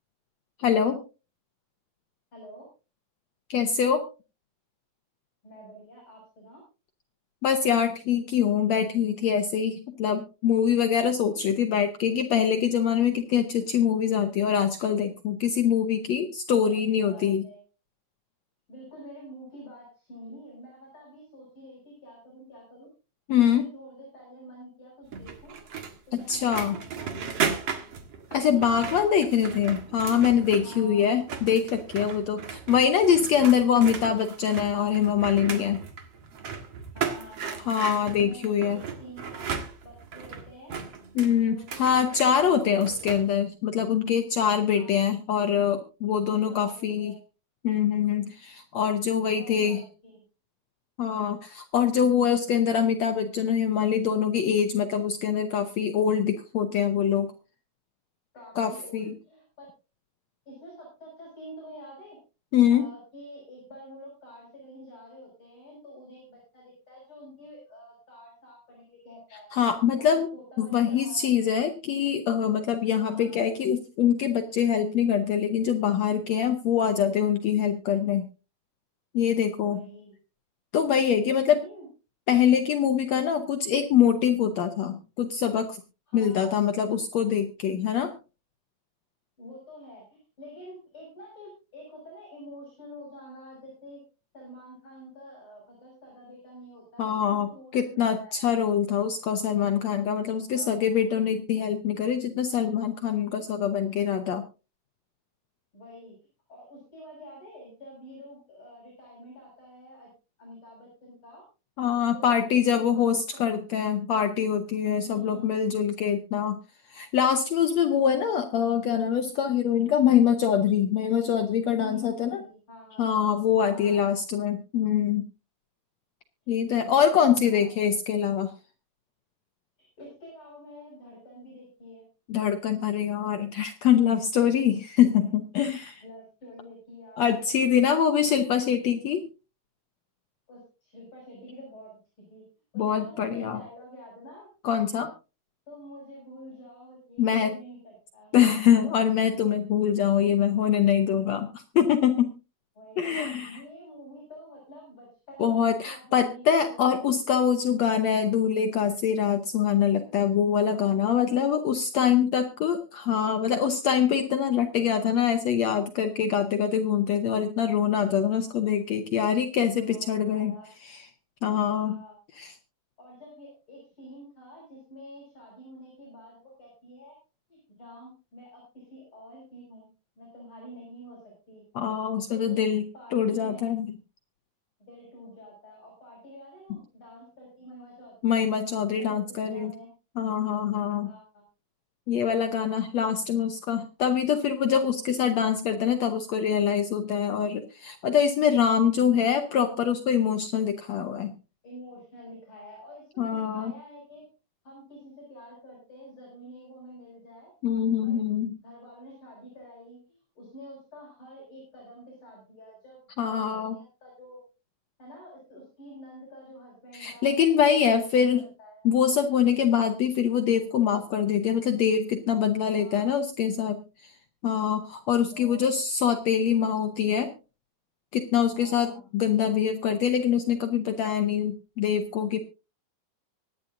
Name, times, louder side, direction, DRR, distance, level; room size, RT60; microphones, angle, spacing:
voice 1, 0.6-1.0 3.5-4.0 7.4-17.4 23.3-23.7 26.1-26.7 28.3-35.8 37.7-38.8 41.1-47.1 47.6-49.8 51.0-57.3 58.6-59.1 62.5-62.9 69.5-70.3 70.6-78.3 79.1-79.8 80.7-81.6 82.3-85.8 86.1-88.1 97.0-104.4 111.8-116.6 116.9-122.4 123.0-125.3 126.5-128.5 132.3-136.0 137.2-139.2 142.8-143.6 144.6-145.1 147.2-147.6 148.3-152.3 153.0-153.6 155.4-170.5 170.8-171.1 171.4-172.0 172.4-172.5 181.7-183.9 188.2-189.7 190.2-191.1 192.1-201.3 203.2-203.7 207.6-208.5 213.2-213.7 216.9-218.4 218.8-224.1 224.4-227.3 228.1-232.4, left 8 dB, 70° left, 7 dB, 1.7 m, -24 dB
voice 2, 2.3-2.7 5.4-6.6 16.7-17.6 18.7-22.9 23.5-25.5 26.1-27.9 28.3-28.9 30.6-31.2 36.9-39.6 39.8-40.8 41.5-43.0 44.7-44.9 46.5-47.2 49.3-50.2 58.3-59.7 60.5-62.2 62.7-69.5 70.0-71.2 73.0-73.4 79.6-80.1 81.4-81.9 86.1-86.6 89.4-94.0 94.3-98.4 100.5-101.0 105.7-106.2 106.5-110.1 110.4-111.4 112.1-113.5 115.0-115.5 121.8-123.1 123.7-124.1 126.8-127.7 129.8-132.1 135.1-135.3 136.0-137.8 140.5-141.9 142.3-142.4 142.7-144.5 145.7-148.3 152.8-157.0 160.6-161.4 169.8-170.7 171.8-172.1 173.0-177.2 177.5-181.6 182.3-182.6 182.9-183.8 184.9-188.4 189.0-189.9 191.0-191.4 201.6-204.3 204.6-207.5 208.0-208.2 208.6-214.4 215.0-217.8 218.1-218.8 222.8-223.1 225.3-225.6 228.5-229.0, equal, 35° left, -4 dB, 7.1 m, -47 dB
sound 1, 25.1-30.9 31.2-43.3, right 6 dB, 50° right, 2.4 m, -36 dB
24.5 x 10.0 x 2.6 m, 0.31 s
omnidirectional pair, 4.1 m